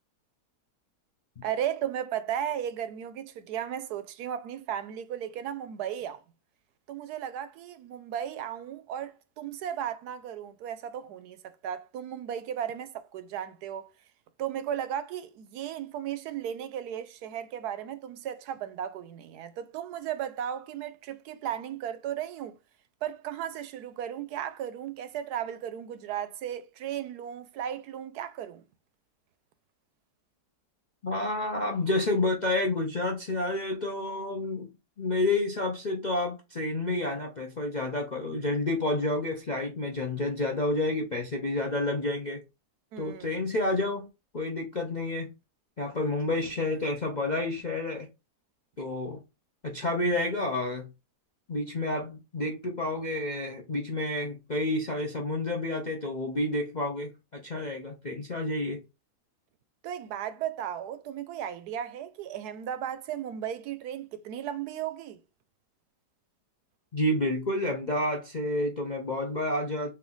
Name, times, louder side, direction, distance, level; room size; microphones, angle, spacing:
voice 1, 1.4-6.2 6.9-13.9 14.4-22.6 23.0-28.6 42.9-43.3 59.8-65.2, right 10 dB, 75° right, 1.0 m, -35 dB
voice 2, 31.0-34.7 35.0-42.4 43.0-44.1 44.3-45.3 45.8-48.1 48.8-49.2 49.6-50.9 51.5-58.8 66.9-69.9, left 2 dB, 50° left, 0.5 m, -29 dB
4.4 x 2.7 x 3.8 m
omnidirectional pair, 1.8 m